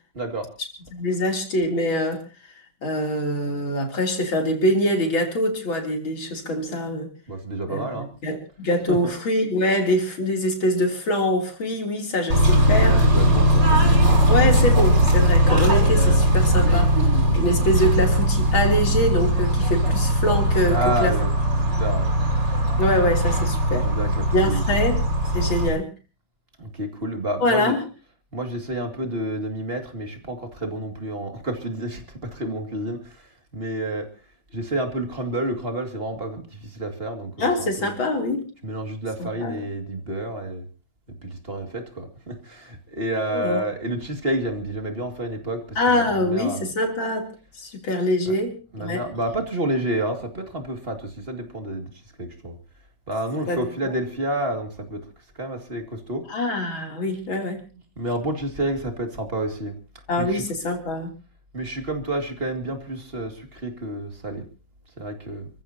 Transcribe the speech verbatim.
D'accord. Je peux les acheter, mais heu heu, après je sais faire des beignets, des gâteaux, tu vois? Des des choses comme ça, heu Bah, c'est déjà pas heu, mal, hein. gâ gâteaux aux fruits, ouais, des f des espèces de flan aux fruits, oui, ça je sais faire. Ça doit être bon ça. Ouais, c'est bon, c'est vrai qu'en été, c'est super sympa. Une espèce de clafoutis allégé, donc heu, qui fait plus flan que que Ah clafoutis. ouais, super, ouais. Ouais, ouais, ça c'est super. J'aime bien avec Bien clafoutis aussi. frais, c'est génial. OK, cool. Bah, moi j'ai Voilà. moi j'essaye un peu de de m'y mettre, mais je suis pas encore très bon non plus en comme je te disais, j'étais pas très bon en cuisine, mais heu, j'essaye un peu le crumble. Le crumble, c'est vraiment pas difficile à faire, donc heu, Ah, c'est un c'est peu sympa, oui. tu mélanges juste de la farine Sympa. et du beurre et et puis l'histoire est faite, quoi. Et heu et le cheesecake, j'aime bi j'aimais bien en faire à une époque parce que ma ma Ah oui, c'est mère sympa, super ma léger, ma mère ouais. bah, pas toujours léger, hein, ça peut être un peu fat aussi, ça dépend des des cheesecakes, je trouve. Bah, nous, on le Ça fait au dépend. Philadelphia, donc ça peut être c'est quand même assez costaud. Ah oui, ouais, ouais. Mais un bon cheesecake, ça peut être sympa aussi. Ah Mais je oui, c'est suis sympa. mais je suis comme toi, je suis quand même bien plus, heu, sucré que salé. C'est vrai que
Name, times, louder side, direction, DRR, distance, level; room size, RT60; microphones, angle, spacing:
voice 1, 0.1-0.5 7.3-8.1 8.9-9.1 12.8-13.8 20.7-21.3 21.8-22.1 23.8-24.6 26.6-27.8 28.3-34.1 34.5-37.9 38.6-40.6 41.2-46.7 48.2-48.4 48.7-51.9 52.2-52.6 53.1-55.0 55.3-56.2 58.0-59.7 60.2-60.4 61.5-64.4 65.0-65.5, right 1 dB, 30° right, 4 dB, 2.6 m, -29 dB
voice 2, 0.9-2.2 2.8-7.1 7.7-13.1 14.3-17.0 17.3-21.2 22.8-23.9 24.3-25.0 25.3-25.9 27.4-27.8 37.4-38.5 39.2-39.6 43.3-43.6 45.8-49.0 53.5-53.6 56.3-57.6 60.1-61.1, left 1 dB, 85° left, 2 dB, 4.1 m, -24 dB
Bird / Train, 12.3-25.7, equal, 45° right, 6.0 m, -19 dB
30.0 x 14.5 x 2.9 m, 0.34 s
omnidirectional pair, 2.1 m